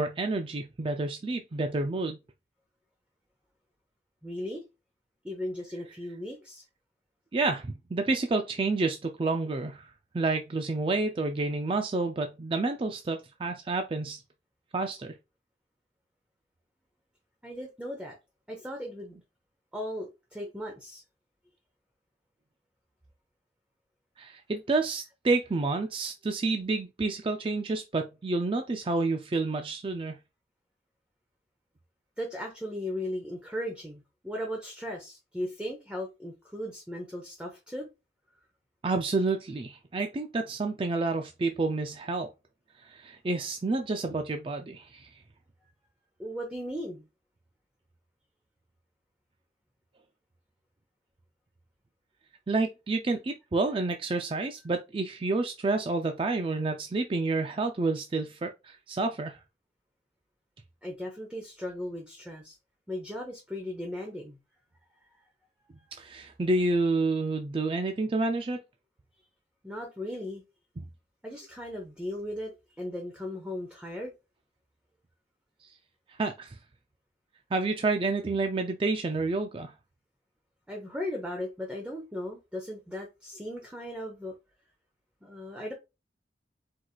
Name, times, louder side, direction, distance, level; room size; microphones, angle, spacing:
voice 1, 0.0-2.2 7.3-14.2 14.7-15.1 24.2-30.2 38.8-42.3 42.8-45.1 52.5-59.4 66.0-68.6 70.8-70.9 75.6-75.7 76.1-76.6 77.5-79.7, right 3 dB, 30° right, 0.4 m, -29 dB
voice 2, 4.2-4.6 5.2-6.6 17.4-18.1 18.5-19.2 19.7-21.0 32.2-37.9 46.2-47.1 60.8-62.6 62.9-64.4 69.6-70.4 71.2-74.1 80.7-84.3 85.2-85.7, left 1 dB, 5° right, 0.9 m, -37 dB
4.6 x 4.0 x 2.3 m
head